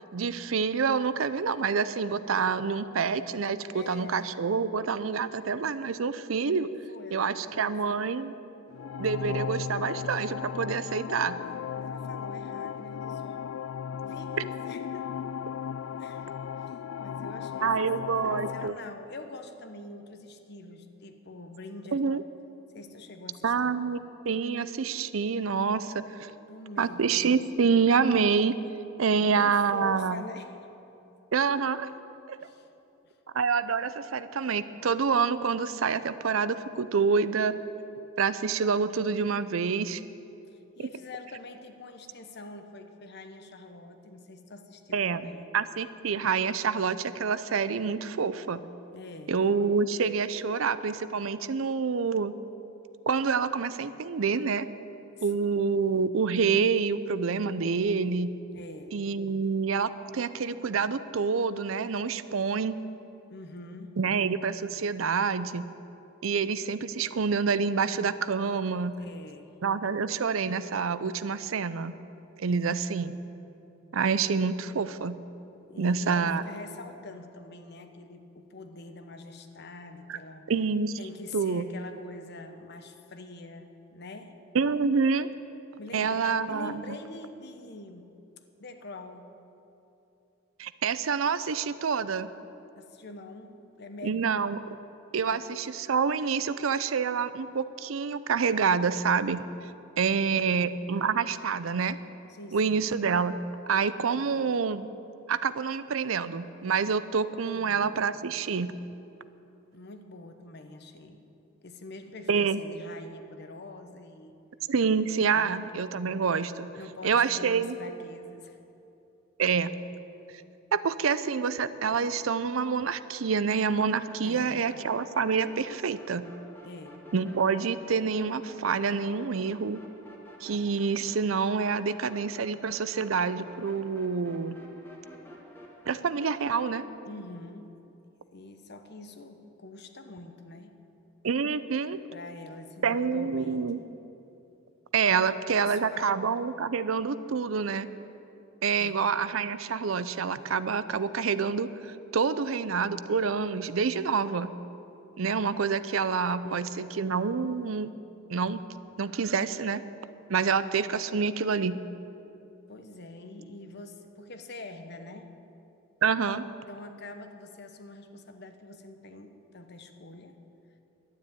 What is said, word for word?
De filho eu nunca vi não, mas assim, botar num pet, né, tipo, botar num cachorro, botar num gato até mais, mas no filho, eu acho que a mãe deveria gostar bastante pra poder aceitar. Ela falou errado, né? Mas eu acho Ah, eu mas é gosto. legal. Eu gosto também de outros estilos, tipo Bridgerton. Uhum. Não sei se tu chegou a assistir. Ah, sim, assisti, nossa. Bonito. Assisti sim, amei. É Bem fofa, a. né? Aham. Ah, eu adoro essa série também. Todo ano, quando sai a temporada, eu fico doida pra assistir logo tudo de uma vez. E fizeram também tipo uma extensão, não foi? Que foi Rainha Charlotte. Não sei se tu assistiu É, também. assisti. Rainha Charlotte é aquela série muito fofa. É. Eu cheguei a chorar, principalmente no. Quando ela começa a entender, né? O, o rei, o problema dele. É. E ela tem aquele cuidado todo, né? Não expõe, Uhum. né, ele para a sociedade. E ele sempre se escondendo ali embaixo da cama. É. Nossa, eu chorei nessa última cena. Eles assim. Ai, achei muito fofa. E ela fica Nessa. ressaltando também, né, aquele, o poder da majestade, que ela tem que Isso. ser aquela coisa mais fria, né? Uhum. Me lembrei, me Ela. lembrei de The Crown. Essa eu não assisti toda. Assistiu não? É meio. Não. Eu assisti só o início que eu achei ela um pouquinho carregada, sabe? É, arrastada, né? Sim, O sim. início dela. Aí como acabou não me prendendo, mas eu tô com ela pra assistir. Muito boa também, achei. Esse mesmo perfil assim de É, rainha poderosa e sim, sim, ah, eu também gosto. não Eu pode ceder às achei, fraquezas. é, é porque assim, você, elas estão numa monarquia, né? E a monarquia é Uhum. aquela família perfeita. É. Não pode ter nenhuma falha, nenhum erro, que senão é a decadência ali para a sociedade, pro, pra família real, né? Uhum. E só que isso custa muito, né? Uhum. Para elas individualmente. Tem. É, ela, porque elas acabam carregando tudo, né? É igual a Rainha Charlotte, ela acaba, acabou carregando todo o reinado por anos, desde nova, né? Uma coisa que ela pode ser que não, não, não quisesse, né? Mas ela teve que assumir aquilo ali. Pois é, e, e você, porque você herda, né? Aham. Então acaba que você assume uma responsabilidade que você não tem tanta escolha.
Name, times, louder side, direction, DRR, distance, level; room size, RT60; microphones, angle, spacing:
voice 1, 0.1-6.7 7.1-8.3 9.0-11.4 17.6-18.7 21.9-22.2 23.4-26.3 26.8-28.6 29.0-30.2 31.3-31.9 32.3-32.4 33.3-37.5 38.2-40.0 44.9-45.2 45.5-48.6 49.3-52.3 53.1-54.7 55.2-58.3 58.9-62.7 64.0-65.6 66.2-69.0 69.6-72.0 72.4-73.2 73.9-75.2 75.8-76.4 80.1-80.2 80.5-80.9 81.3-81.6 84.5-85.3 85.9-87.0 90.6-92.3 94.0-94.6 95.1-99.4 100.0-102.0 102.5-103.4 103.7-104.9 105.3-108.7 112.3-112.6 114.7-116.7 117.0-117.8 119.4-119.8 120.7-126.3 127.1-129.8 130.4-134.6 135.9-136.8 141.2-142.0 142.8-143.8 144.9-147.9 148.6-154.5 155.2-157.9 158.3-158.6 159.0-159.8 160.3-161.8 166.0-166.5, right 5 dB, 85° right, 14 dB, 0.6 m, -27 dB
voice 2, 3.7-4.3 6.9-7.8 9.2-9.4 11.7-13.5 14.0-15.1 16.0-17.9 18.2-22.3 22.7-23.7 26.3-27.1 29.1-30.6 32.4-32.7 40.5-45.5 48.9-49.3 55.2-55.3 58.5-59.0 63.3-64.0 68.9-69.5 72.6-72.7 75.7-80.5 81.0-84.3 85.8-88.0 88.6-89.3 92.7-94.2 95.2-95.5 100.0-100.6 102.3-102.9 104.2-104.3 107.5-107.9 109.7-111.2 111.6-114.4 115.3-115.6 116.8-118.6 124.2-124.6 126.6-127.0 137.1-137.7 138.3-140.8 142.1-143.9 145.1-146.3 148.8-149.0 156.4-157.0 162.7-165.3 166.7-170.4, left 2 dB, 55° left, 8 dB, 1.1 m, -45 dB
sound 1, 8.7-18.7, left 8 dB, 90° left, 0.3 m, -36 dB
sound 2, 124.1-136.9, equal, 10° left, 2.0 m, -50 dB
11.5 x 10.0 x 9.2 m, 2.8 s
head